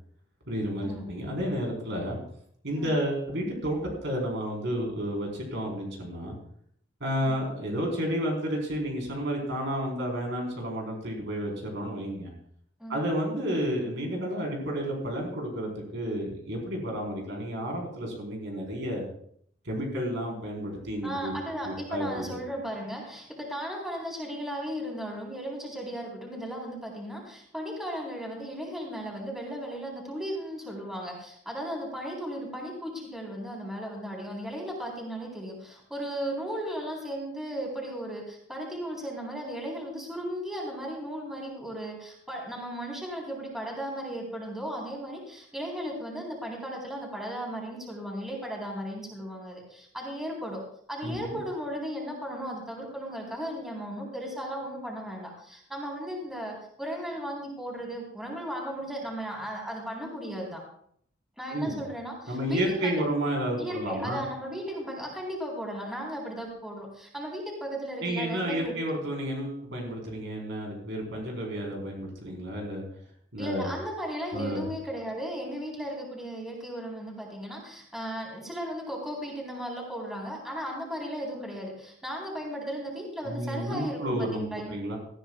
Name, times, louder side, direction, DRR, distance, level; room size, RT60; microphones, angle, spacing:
voice 1, 0.5-2.2 2.6-6.4 7.0-12.3 12.9-19.0 19.6-21.4 21.6-22.4 51.0-51.4 61.5-61.8 62.3-64.2 68.0-72.8 73.3-73.7 74.3-74.7 83.2-85.0, equal, 65° right, -1 dB, 4.4 m, -31 dB
voice 2, 21.0-50.6 50.9-60.6 61.4-63.1 63.6-68.7 73.4-84.8, equal, ahead, -2 dB, 4.0 m, -36 dB
19.0 x 14.0 x 2.4 m, 0.65 s
head